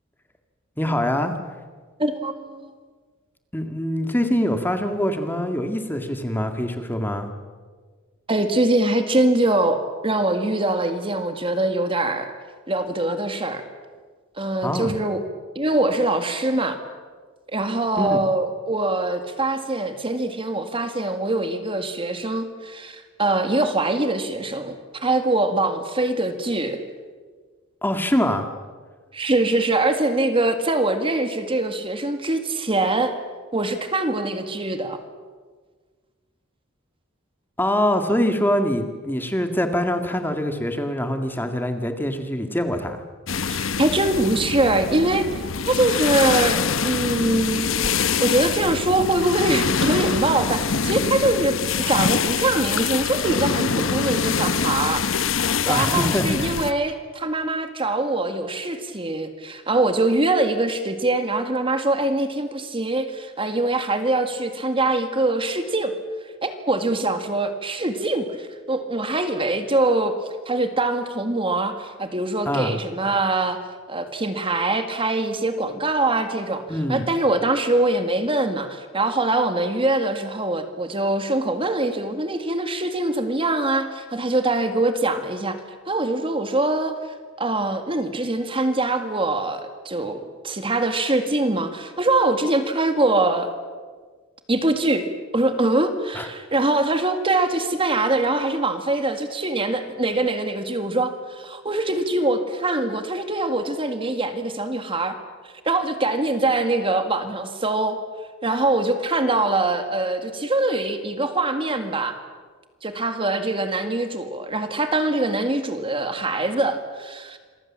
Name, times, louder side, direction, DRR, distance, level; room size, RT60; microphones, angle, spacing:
voice 1, 0.8-1.3 3.5-7.3 14.6-14.9 18.0-18.2 27.8-28.5 37.6-43.0 55.7-56.6 72.5-72.8 76.7-77.1 96.1-96.3, equal, 10° left, 6 dB, 2.0 m, -24 dB
voice 2, 2.0-2.7 8.3-12.3 12.7-13.6 14.4-15.2 15.6-16.8 17.5-26.8 29.1-33.1 33.5-35.0 43.5-47.7 48.2-51.6 51.9-55.1 55.6-65.9 66.4-70.1 70.5-73.6 73.9-76.6 76.9-85.6 85.9-87.0 87.4-89.6 89.9-93.5 94.5-95.1 95.3-105.2 105.4-108.0 108.4-112.2 112.8-117.4, right 2 dB, 25° right, 8 dB, 1.9 m, -23 dB
sound 1, 43.3-56.7, left 6 dB, 70° left, 1.0 m, -24 dB
27.5 x 23.5 x 7.4 m, 1.5 s
head